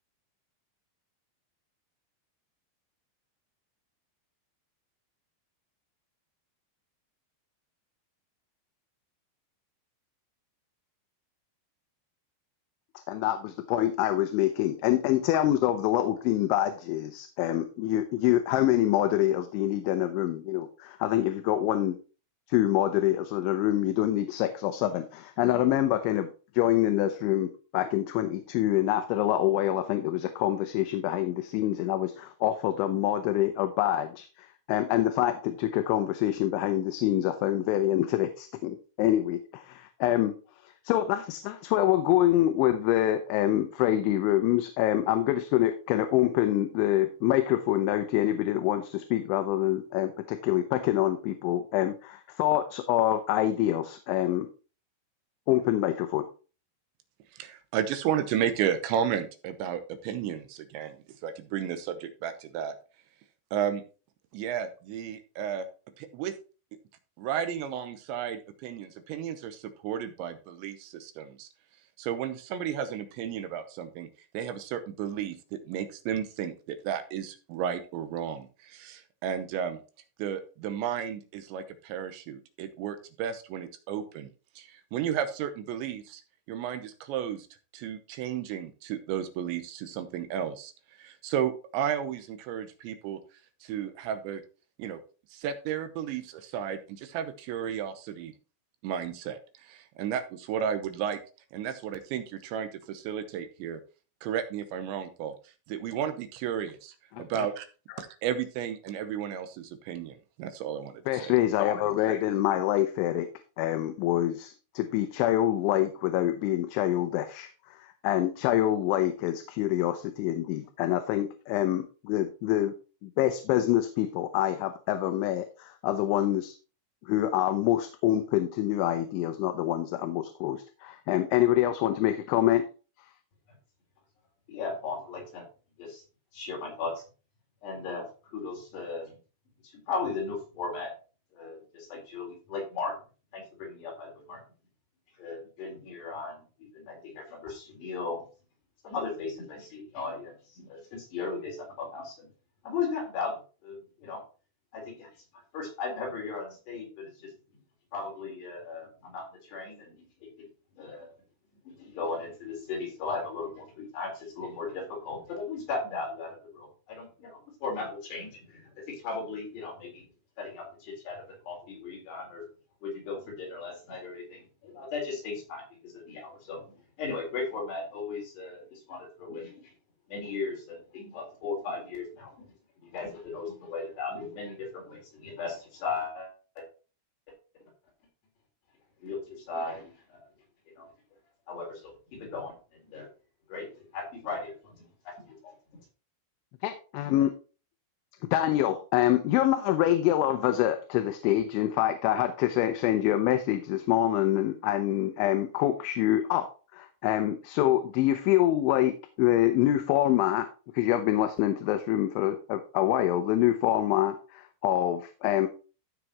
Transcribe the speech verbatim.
And that was the point I was making. And in terms of the little green badges, um, you, you, how many moderators do you need in a room? You know, I think if you've got one, two moderators in a room, you don't need six or seven. And I remember kind of joining this room back in twenty-two, and after a little while, I think there was a conversation behind the scenes, and I was offered a moderator badge. Um, and the fact it took a conversation behind the scenes, I found very interesting. Anyway. Um, So that's that's where we're going with the um, Friday rooms. Um, I'm just going to kind of open the microphone now to anybody that wants to speak, rather than uh, particularly picking on people. Um, thoughts or ideas? Um, open microphone. I just wanted to make a comment about opinions again, if I could bring the subject back to that. Um, yeah, the uh, with. Riding alongside opinions. Opinions are supported by belief systems. So when somebody has an opinion about something, they have a certain belief that makes them think that that is right or wrong. And um, the, the mind is like a parachute. It works best when it's open. When you have certain beliefs, your mind is closed to changing to those beliefs to something else. So I always encourage people to have a, you know, set their beliefs aside and just have a curiosity mindset. And that was what I would like. And that's what I think you're trying to facilitate here. Correct me if I'm wrong, Paul, that we want to be curious about everything and everyone else's opinion. That's all I wanted to say. The best phrase I ever read in my life, Eric, um, was to be childlike without being childish. And childlike is curiosity indeed. And I think um, the the best business people I have ever met are the ones who are most open to new ideas, not the ones that are most closed. Um, anybody else want to make a comment? Yeah, Paul, I'd like to just share my thoughts. And uh, kudos uh, to probably the new format, uh, just like Julie, like Mark. Thanks for bringing me up, by the way, Mark. Uh, been here on, even I think I remember Sunil, some other faces I see in the audience uh, since the early days on Clubhouse. And I've always gotten value. Uh, you know, I think that's my first time ever here on stage, but it's just probably uh, I'm out in the train and uh, going into the city, so I have a little more free time, so it's a little more difficult. But I've always gotten value out of the room. I don't, you know, the format will change. I think probably, you know, maybe cutting out the chit chat of the coffee, where you gone, or where'd you go for dinner last night, or anything. You know, that just takes time because of the hour. So anyway, great format. Always uh, just wanted to throw in. Many years, I think about four or five years now, you guys have been always provided value in many different ways, in the investor side, realtor side, uh, you know, however, so keep it going, and uh, great. Happy Friday, everyone. Back to you, Paul. Okay. Um, Daniel, um, you're not a regular visit to the stage. In fact, I had to send you a message this morning and, and um, coax you up. Um, so do you feel like the new format, because you have been listening to this room for a, a, a while, the new format of um,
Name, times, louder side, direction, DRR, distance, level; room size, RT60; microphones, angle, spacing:
voice 1, 13.1-22.0 22.5-26.3 26.5-40.3 40.8-54.5 55.5-56.3 107.1-107.2 111.1-113.3 113.6-122.7 123.0-126.6 127.1-132.6 196.6-197.3 198.3-206.5 206.7-210.5 210.7-215.5, left 13 dB, 80° left, 8 dB, 3.1 m, -26 dB
voice 2, 57.4-61.0 61.2-62.8 63.5-63.8 64.3-65.7 66.0-66.3 67.2-71.5 72.0-74.1 74.3-79.8 80.2-84.3 84.6-86.2 86.5-87.5 87.7-90.7 91.0-93.2 93.6-94.4 94.8-95.0 95.3-98.3 98.8-99.4 99.7-101.2 101.5-103.8 104.2-105.3 105.7-107.7 108.0-111.3, right 9 dB, 80° right, 8 dB, 3.0 m, -33 dB
voice 3, 134.5-135.4 135.8-136.0 136.3-137.0 137.6-139.2 139.6-140.9 141.3-142.9 143.3-144.4 145.2-148.2 148.8-152.3 152.6-154.2 154.7-155.1 155.5-157.3 157.9-160.1 160.4-160.5 160.8-161.1 161.7-170.0 170.4-172.4 172.8-179.7 180.1-182.5 182.8-186.3 186.6-186.7 189.0-190.3 190.8-190.9 191.5-193.1 193.5-195.8, left 4 dB, 60° left, -1 dB, 5.9 m, -37 dB
15.0 x 6.2 x 3.0 m, 0.35 s
omnidirectional pair, 5.5 m